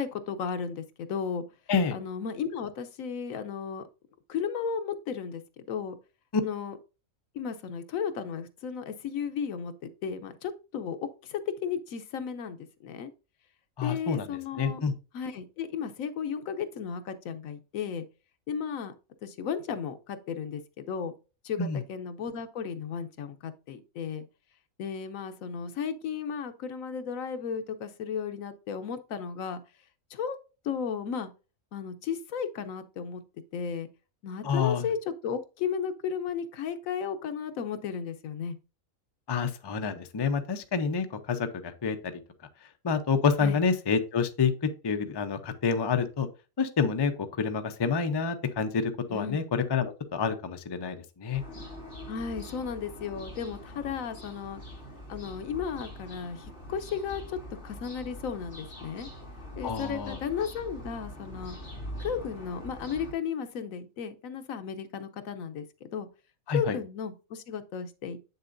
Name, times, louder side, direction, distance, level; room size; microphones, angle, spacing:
voice 1, 0.0-1.4 1.9-3.9 4.3-5.4 5.7-5.9 6.4-6.7 7.3-13.1 13.8-14.8 15.1-18.0 18.5-18.9 19.2-21.1 21.4-24.2 24.8-29.6 30.1-30.4 30.6-31.3 31.7-33.2 33.5-33.9 34.2-38.6 43.4-43.6 49.1-49.4 52.1-54.6 55.1-57.4 57.6-59.1 59.6-61.5 62.0-65.6 65.9-66.1 66.5-68.3, left 7 dB, 85° left, 1.2 m, -34 dB
voice 2, 13.8-14.9 21.6-21.8 34.4-34.9 39.3-42.1 42.8-46.3 46.6-51.4 59.6-60.2 66.5-66.8, left 5 dB, 35° left, 0.4 m, -28 dB
sound 1, 51.3-63.1, equal, 60° left, 2.2 m, -43 dB
7.8 x 6.6 x 2.5 m
omnidirectional pair, 1.4 m